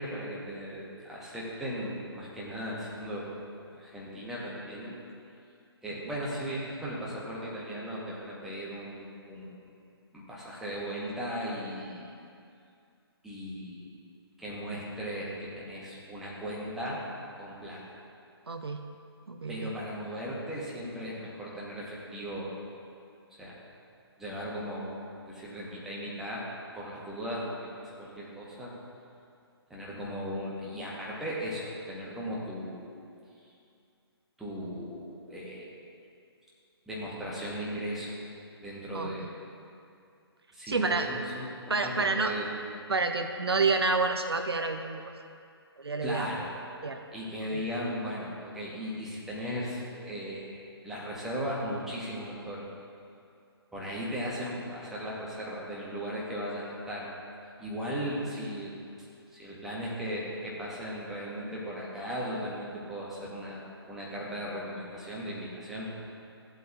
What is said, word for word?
Para que te acepten, más que nada, siendo Argentina también. Eh, bueno, si vienes con el pasaporte italiano, te van a pedir un, un- un pasaje de vuelta y, y que muestres que tenés una cuenta con plata. Ok, ok, ok. Pero para moverte siempre es mejor tener efectivo, o sea, llevar como, decirte mitad y mitad por las dudas, porque pasa cualquier cosa. Tener como un... Y aparte eso, tener como tu, tu eh, demostración de ingreso dentro Ok. de... Si Sí, para, tenés eso, para, capaz que para no, puede... para que no digan, ah, bueno, se va a quedar ahí. En realidad la idea Claro. es quedar. Y que digan, bueno, ok, y, y si tenés eh, las reservas, muchísimo mejor. Por ahí te hacen hacer las reservas de los lugares que vayas a estar. Igual si, si el plan es que, que pasen realmente por acá, yo también te puedo hacer una, una carta de recomendación, de invitación.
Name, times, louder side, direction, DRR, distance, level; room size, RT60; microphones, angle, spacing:
voice 1, 0.0-3.3 3.7-5.0 5.8-9.5 10.1-12.1 13.2-13.9 14.4-17.0 17.4-17.8 19.5-22.5 23.4-23.6 24.2-26.4 26.7-28.7 29.7-32.9 34.4-35.7 36.9-38.2 38.6-39.4 40.5-42.5 46.0-46.5 47.1-52.6 53.7-57.1 57.6-58.7 59.3-65.9, equal, 5° right, -7 dB, 1.3 m, -37 dB
voice 2, 18.5-18.8 19.3-19.7 38.9-39.3 40.7-41.1 41.7-42.3 42.9-45.0 45.8-46.3 46.8-47.0 47.5-47.6, right 3 dB, 70° right, 6 dB, 0.6 m, -28 dB
15.0 x 7.9 x 2.6 m, 2.4 s
figure-of-eight pair, 140°, 14 cm